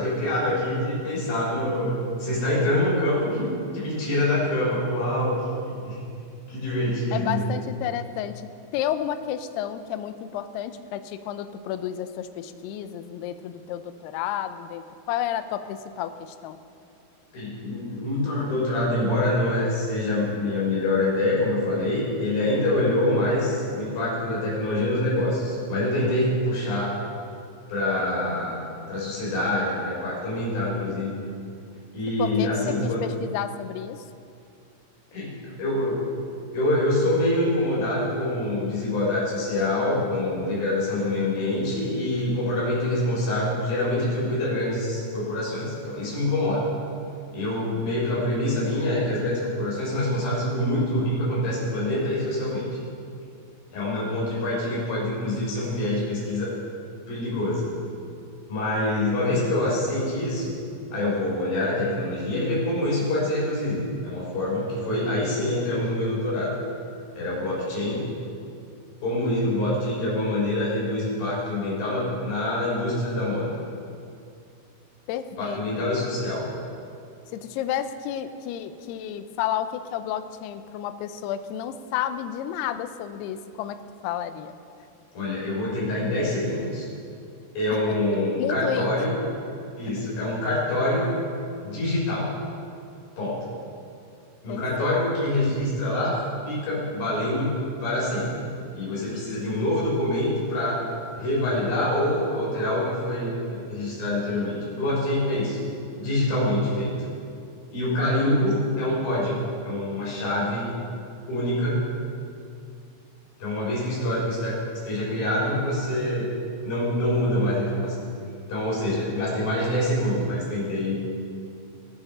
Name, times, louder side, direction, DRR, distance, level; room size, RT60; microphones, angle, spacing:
voice 1, 0.0-5.4 5.6-6.0 6.5-7.4 17.3-27.0 27.7-31.2 31.9-33.0 35.1-35.3 35.6-36.0 36.5-46.7 47.3-52.7 53.7-56.6 57.1-57.7 58.5-60.5 60.9-66.5 67.1-68.1 69.0-73.6 75.4-76.5 85.1-86.9 87.6-89.1 89.8-91.2 91.6-92.3 93.2-93.4 94.4-97.5 97.8-100.8 101.2-105.6 106.0-107.1 107.7-110.7 111.3-111.9 113.4-114.6 114.8-116.3 116.6-118.0 118.5-121.0, left 1 dB, 60° left, -6 dB, 5.5 m, -25 dB
voice 2, 7.1-16.6 32.2-32.5 32.8-34.1 75.1-75.7 77.3-84.6 87.9-88.9 94.5-95.0 108.0-108.3, left 10 dB, 80° left, 10 dB, 2.6 m, -31 dB
19.5 x 8.6 x 5.6 m, 2.4 s
omnidirectional pair, 4.8 m